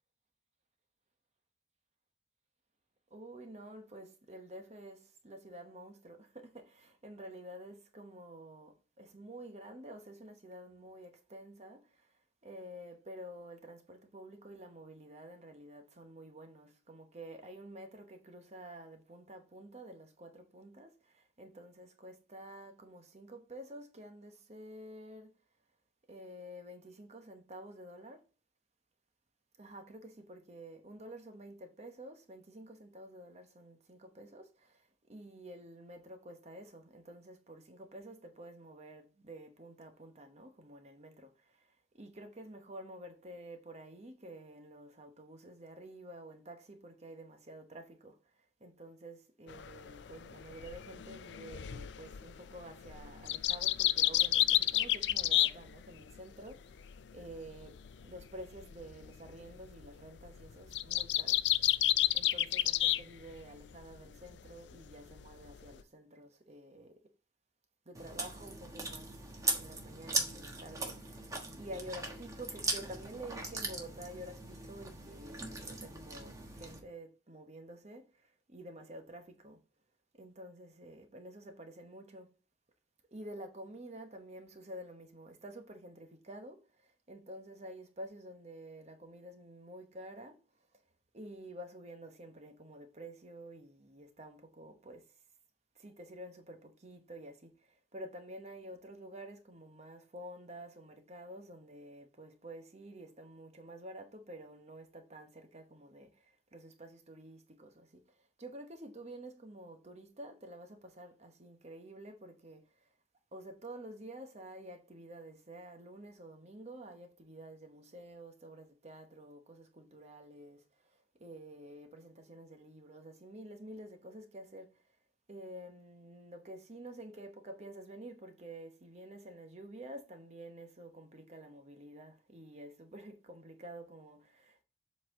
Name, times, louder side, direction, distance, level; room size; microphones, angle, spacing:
voice 1, 3.1-25.3 26.1-28.3 29.6-61.4 61.8-67.1 67.9-79.6 80.2-82.3 83.1-90.4 90.7-90.8 91.1-95.1 95.7-112.9 113.3-124.9 125.3-134.6, right 1 dB, 40° right, 1.0 m, -50 dB
sound 1, 49.5-56.2 56.5-63.0 63.3-64.0 64.4-65.8, left 14 dB, 75° left, 0.4 m, -31 dB
Chewing mastication, 67.9-76.8, right 3 dB, 20° right, 1.4 m, -39 dB
7.8 x 4.1 x 3.6 m
head